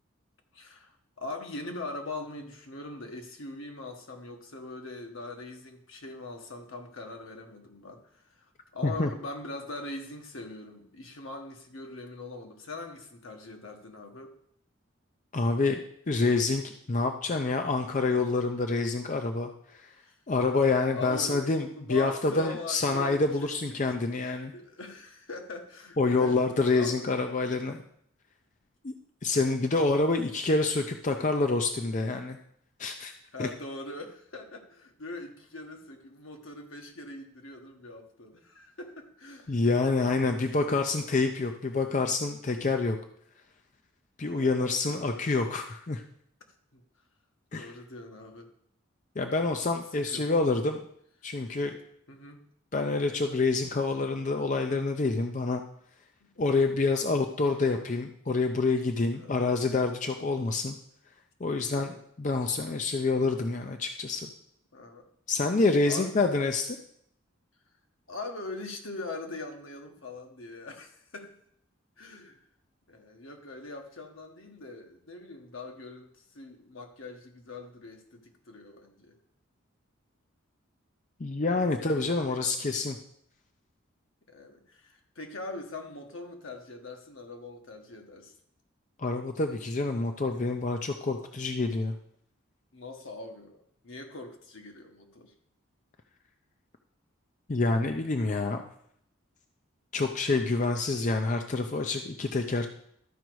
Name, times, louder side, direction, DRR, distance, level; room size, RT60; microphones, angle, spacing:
voice 1, 0.5-14.4 19.9-20.1 20.9-23.8 24.2-27.1 33.3-39.6 40.2-40.7 44.2-45.2 46.7-46.8 47.5-48.5 49.9-50.2 51.5-51.6 52.1-52.4 56.2-56.5 59.2-59.4 61.7-62.0 64.7-65.1 65.8-66.1 68.1-71.3 72.0-72.4 72.9-79.1 81.5-82.7 84.3-88.3 92.7-95.3, left 2 dB, 75° left, 4 dB, 1.4 m, -42 dB
voice 2, 15.3-15.8 16.1-16.6 16.9-19.9 20.3-24.5 26.0-27.8 28.8-28.9 29.2-32.4 32.8-33.1 33.4-33.5 39.5-43.0 44.2-46.0 47.5-47.7 49.2-50.8 51.2-51.8 52.7-55.6 56.4-60.8 61.4-64.3 65.3-66.8 81.2-83.0 89.0-91.9 97.5-98.6 99.9-102.7, left 3 dB, 35° left, 5 dB, 0.5 m, -27 dB
12.5 x 5.1 x 4.7 m, 0.69 s
head